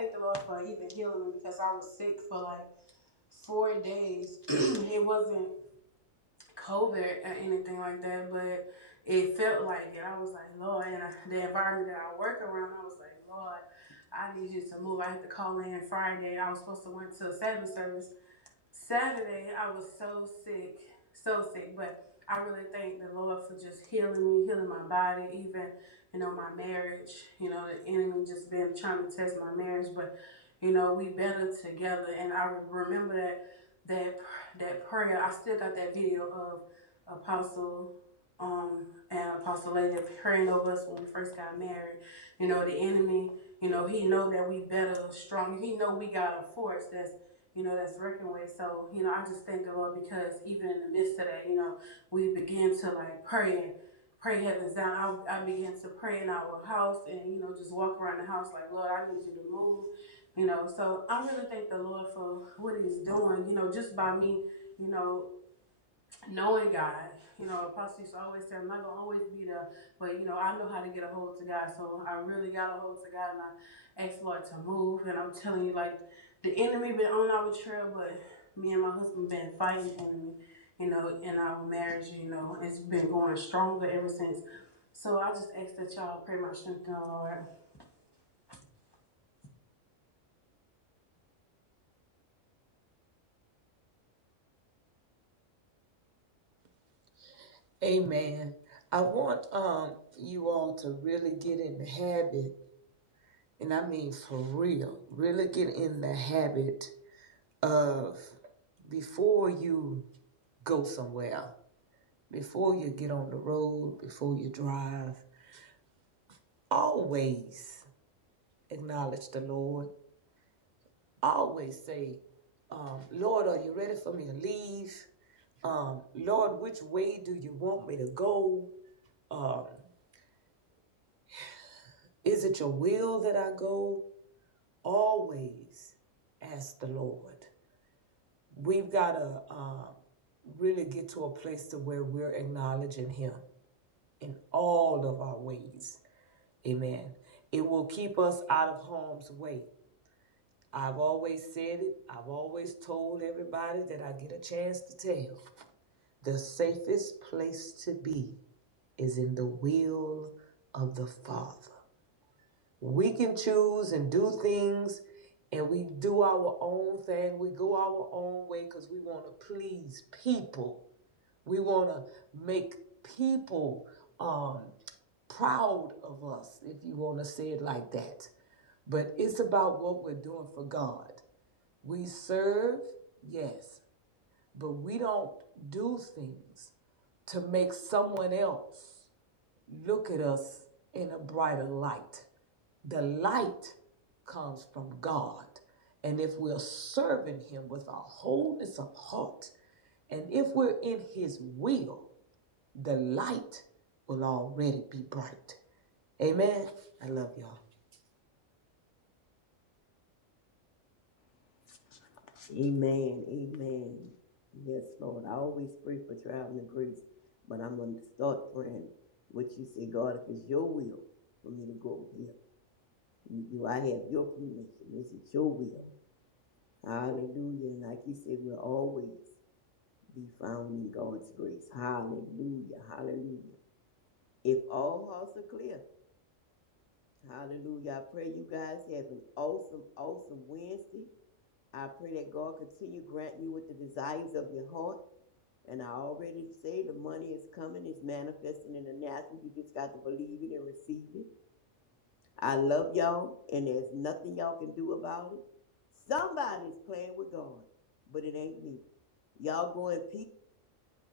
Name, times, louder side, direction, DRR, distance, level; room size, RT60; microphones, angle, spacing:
voice 1, 0.0-2.7 3.3-5.5 6.6-18.1 18.9-21.0 21.2-21.9 22.3-33.4 33.8-36.6 37.1-37.9 38.4-38.8 39.1-43.3 43.6-47.1 47.5-53.7 54.2-64.5 64.8-65.3 66.2-84.6 84.9-87.5, right 1 dB, 20° left, -1 dB, 0.8 m, -33 dB
voice 2, 97.2-102.5 103.6-106.9 107.2-107.3 107.6-108.3 108.8-110.0 110.7-111.5 112.3-115.1 115.4-115.7 116.7-117.8 118.7-119.9 121.2-122.2 122.7-125.1 125.6-128.6 129.3-129.7 131.3-131.9 132.2-134.0 134.8-135.9 136.4-137.3 138.6-139.9 140.4-143.4 144.2-146.0 146.6-149.6 150.7-155.4 156.2-158.3 159.0-160.3 160.7-161.8 162.8-165.0 165.5-170.7 171.5-172.0 172.3-172.7 173.0-173.8 174.2-174.7 175.3-178.3 178.9-181.1 181.8-182.8 183.2-183.5 184.5-186.7 187.3-188.8 189.7-190.6 190.9-192.2 192.8-193.7 194.3-195.5 196.0-199.5 200.1-202.0 202.7-203.6 204.1-205.3 206.2-206.7 207.0-207.6, right 4 dB, 55° right, 7 dB, 0.5 m, -32 dB
voice 3, 211.7-212.1 212.3-214.1 214.5-216.9 217.5-218.9 219.3-221.0 221.4-222.3 223.3-225.9 226.8-229.2 230.1-233.5 234.4-235.8 237.2-241.1 241.7-245.0 245.6-251.2 252.4-255.4 256.1-257.6 258.1-258.8 259.4-260.2, left 5 dB, 70° left, 7 dB, 0.9 m, -36 dB
8.9 x 5.2 x 2.8 m, 0.67 s
omnidirectional pair, 1.4 m